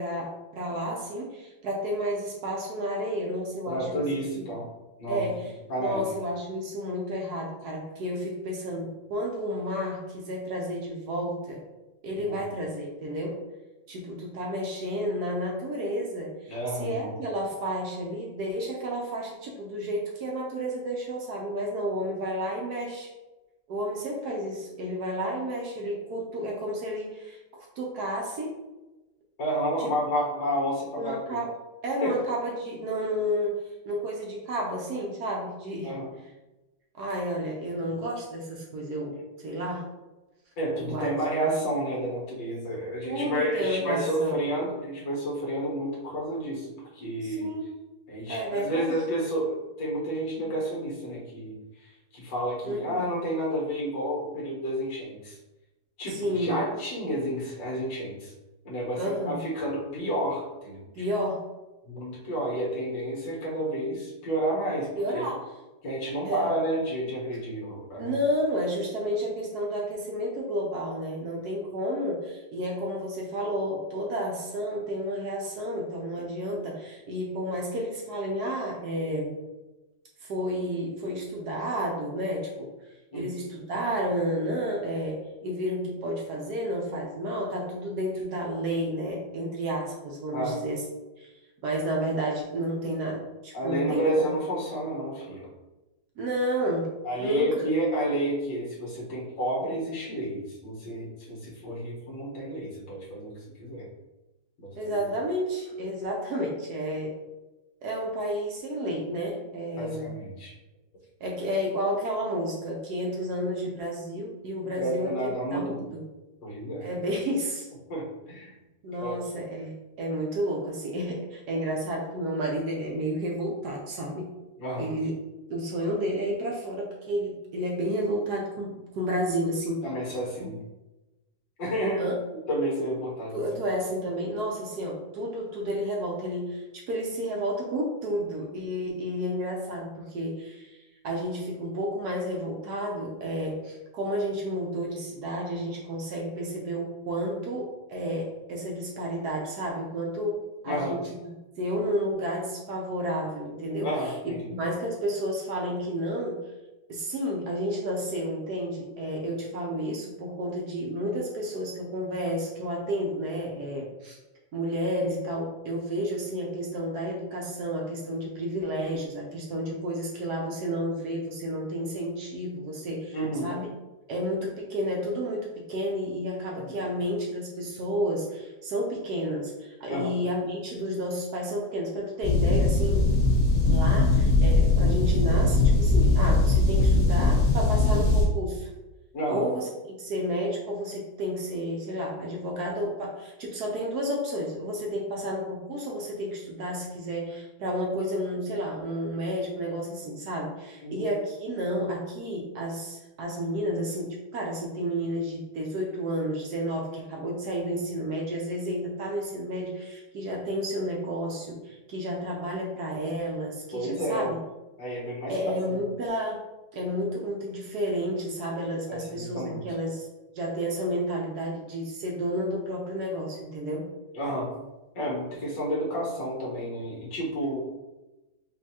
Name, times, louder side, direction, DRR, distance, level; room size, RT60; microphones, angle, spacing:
voice 1, 0.0-4.1 4.3-4.5 5.1-5.5 5.8-11.6 12.0-13.4 13.9-23.1 23.7-27.4 27.8-28.6 31.0-31.5 31.8-35.9 37.0-39.8 40.8-41.1 41.4-41.5 43.0-44.4 47.2-47.6 48.3-49.0 52.6-53.1 56.1-56.6 59.0-59.4 61.0-61.4 65.0-65.4 66.2-66.5 68.0-79.4 80.2-82.7 83.1-90.8 91.2-91.3 91.6-94.3 96.2-96.9 97.2-97.6 104.8-107.1 107.8-110.1 111.2-115.1 115.5-116.0 116.8-117.7 118.8-124.3 124.8-125.1 125.5-129.8 130.4-130.5 132.0-132.1 133.3-140.8 141.0-150.4 150.6-151.3 151.6-154.1 154.5-156.4 156.9-164.2 164.5-173.2 173.4-173.7 174.1-183.0 183.7-188.7 189.3-214.4 215.3-216.4 216.7-220.1 220.4-223.9, equal, 65° right, -1 dB, 1.1 m, -31 dB
voice 2, 3.7-4.7 5.0-5.3 5.7-6.0 12.1-12.4 16.5-17.1 29.4-31.4 32.0-32.2 35.8-36.1 37.8-37.9 40.6-47.5 48.1-55.4 56.0-58.3 58.7-60.9 61.9-65.4 65.8-68.1 83.1-83.3 90.3-90.6 93.5-95.5 97.0-103.3 103.6-103.9 104.6-105.0 109.8-110.5 114.8-115.9 116.4-116.9 117.9-118.6 119.0-119.2 124.6-124.9 129.8-130.6 131.6-132.1 132.5-133.4 150.7-151.0 153.8-154.5 173.1-173.5 176.6-176.8 179.9-180.2 189.1-189.5 200.8-201.1 213.7-214.3 214.8-215.3 218.9-219.6 224.1-224.5 225.0-227.6, right 1 dB, 60° left, -5 dB, 1.9 m, -30 dB
sound 1, 182.2-188.2, left 2 dB, 25° left, 1.3 m, -21 dB
5.3 x 2.7 x 2.8 m, 1.0 s
omnidirectional pair, 2.2 m